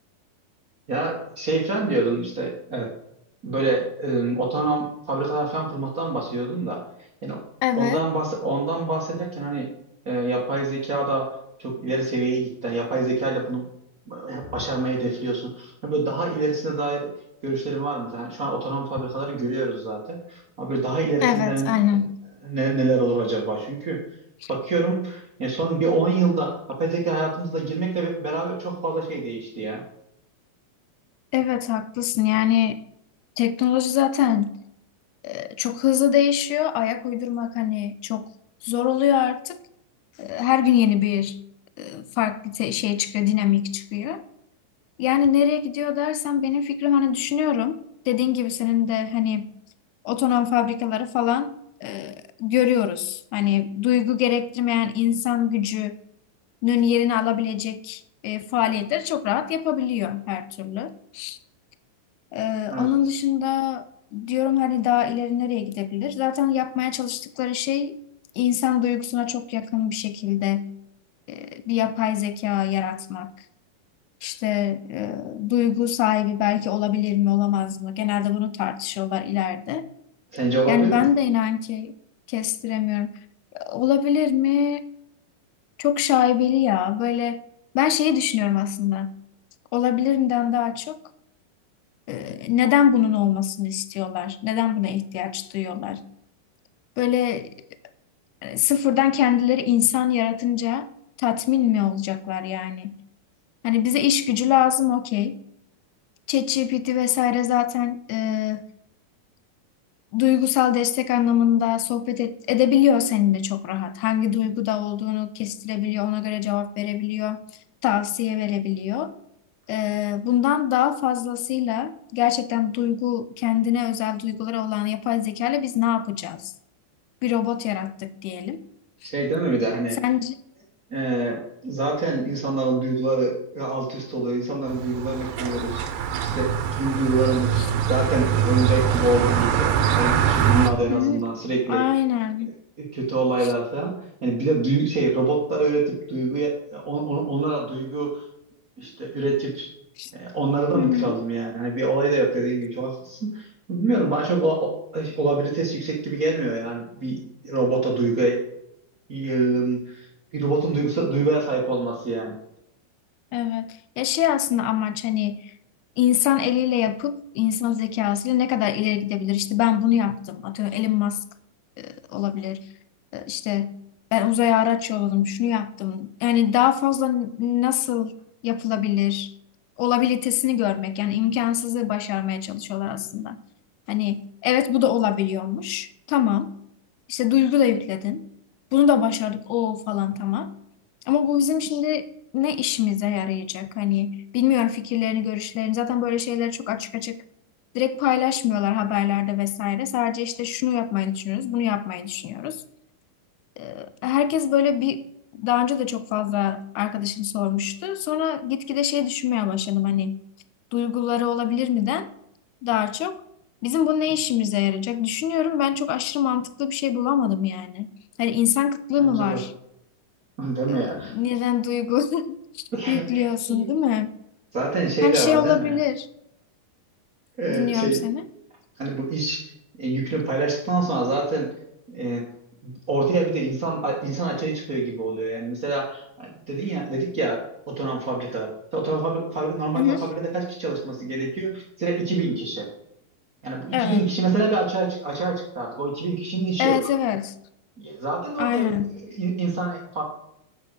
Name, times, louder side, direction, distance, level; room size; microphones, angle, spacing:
voice 1, 0.9-2.9 3.4-6.8 7.2-7.4 7.7-9.7 10.0-11.3 11.6-13.7 14.1-17.1 17.4-21.7 22.4-24.0 24.5-29.8 62.7-62.9 74.2-74.3 80.3-81.1 129.0-130.0 130.9-135.8 136.2-137.6 137.9-141.8 142.8-148.2 148.8-149.7 150.1-158.4 159.1-160.1 160.3-162.3 219.0-219.4 220.4-221.1 222.7-223.2 223.5-223.7 224.5-225.7 227.4-228.0 228.8-229.4 229.8-231.5 231.9-232.2 232.6-242.7 243.4-246.8 247.8-248.7 249.1-250.0, right 3 dB, 70° right, 0.8 m, -25 dB
voice 2, 7.6-8.0 14.4-14.5 21.2-22.2 24.4-24.5 31.3-32.8 33.4-34.6 35.2-38.3 38.6-39.6 40.2-41.4 41.8-44.2 45.0-47.8 48.1-49.5 50.0-51.5 51.8-56.0 56.6-61.4 62.3-63.9 64.1-67.9 68.4-70.7 71.3-73.3 74.2-79.9 80.7-81.9 82.3-83.1 83.5-84.8 85.8-87.4 87.7-89.2 89.7-91.0 92.1-96.1 97.0-97.5 98.4-100.9 101.2-103.0 103.6-105.4 106.3-108.6 110.1-117.4 117.8-119.1 119.7-126.5 127.2-128.6 130.0-130.3 137.6-137.7 140.9-141.2 141.7-142.5 150.0-150.1 150.7-151.1 163.3-165.4 166.0-171.2 171.8-172.7 173.1-173.8 174.1-178.1 178.4-179.3 179.8-183.4 183.9-186.6 187.1-188.3 188.7-190.5 191.1-192.1 192.3-197.2 197.7-202.6 203.6-205.0 205.3-210.1 210.7-212.1 212.6-213.2 213.6-217.9 218.2-219.5 220.7-224.1 225.0-226.1 227.5-228.2 239.7-240.0 243.7-244.1 246.6-247.4 248.4-249.0, left 11 dB, 90° left, 1.7 m, -23 dB
sound 1, 134.7-140.7, right 9 dB, 90° right, 2.7 m, -23 dB
8.5 x 7.6 x 6.4 m
omnidirectional pair, 4.2 m